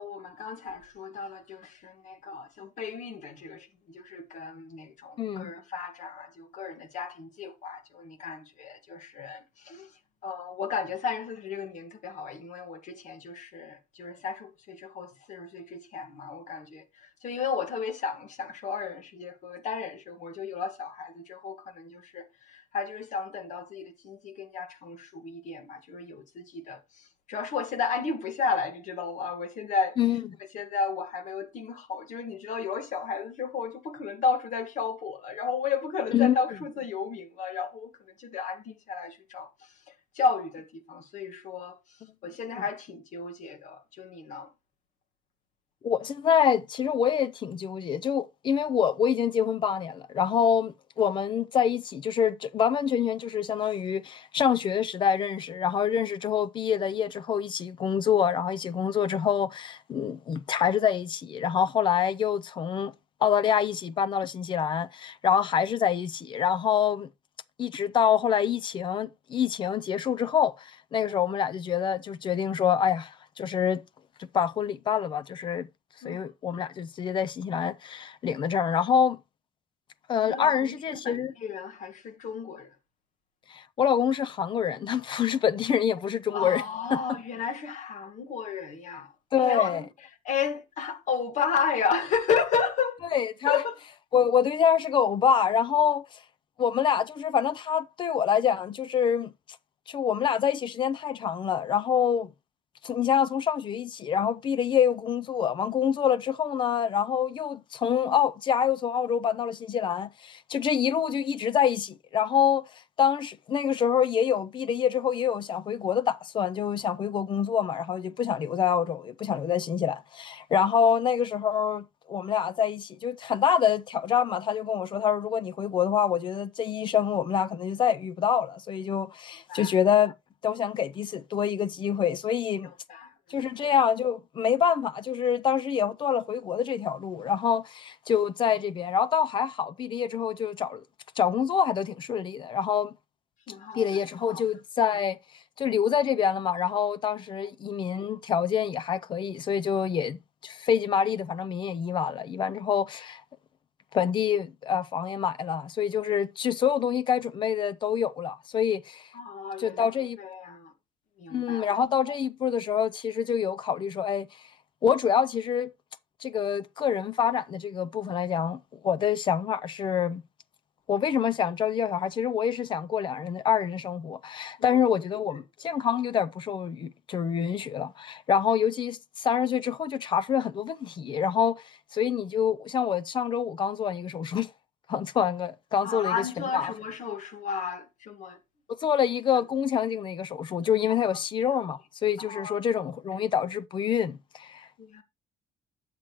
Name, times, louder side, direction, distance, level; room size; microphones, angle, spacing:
voice 1, 0.0-9.9 10.2-30.0 30.5-37.9 38.2-42.0 42.2-44.5 76.0-76.2 80.2-82.7 86.3-89.1 89.4-89.8 90.2-93.0 93.4-93.7 129.5-129.7 132.6-133.5 143.5-143.8 144.3-144.4 147.4-147.5 159.1-159.9 160.2-160.7 161.2-161.7 174.6-174.8 175.3-175.4 185.8-188.4 191.5-191.6 192.2-192.6 194.8-195.0, left 6 dB, 55° left, 1.7 m, -33 dB
voice 2, 5.2-5.5 30.0-30.2 36.1-36.4 45.8-62.9 63.2-67.1 67.6-73.8 74.2-75.7 76.0-79.2 80.1-81.3 83.5-86.6 86.9-87.1 89.3-89.8 93.1-93.6 94.1-96.1 96.6-99.3 99.9-102.3 102.8-112.7 113.0-130.1 130.4-132.7 133.3-140.8 141.2-142.9 143.7-145.2 145.6-153.2 153.9-159.1 159.6-160.2 161.3-164.3 164.8-165.7 166.2-170.2 170.9-181.5 181.9-184.5 184.9-186.2 186.5-186.7 188.7-194.7, left 8 dB, 30° left, 0.4 m, -26 dB
9.9 x 7.5 x 3.0 m
cardioid pair, 180°, 15 cm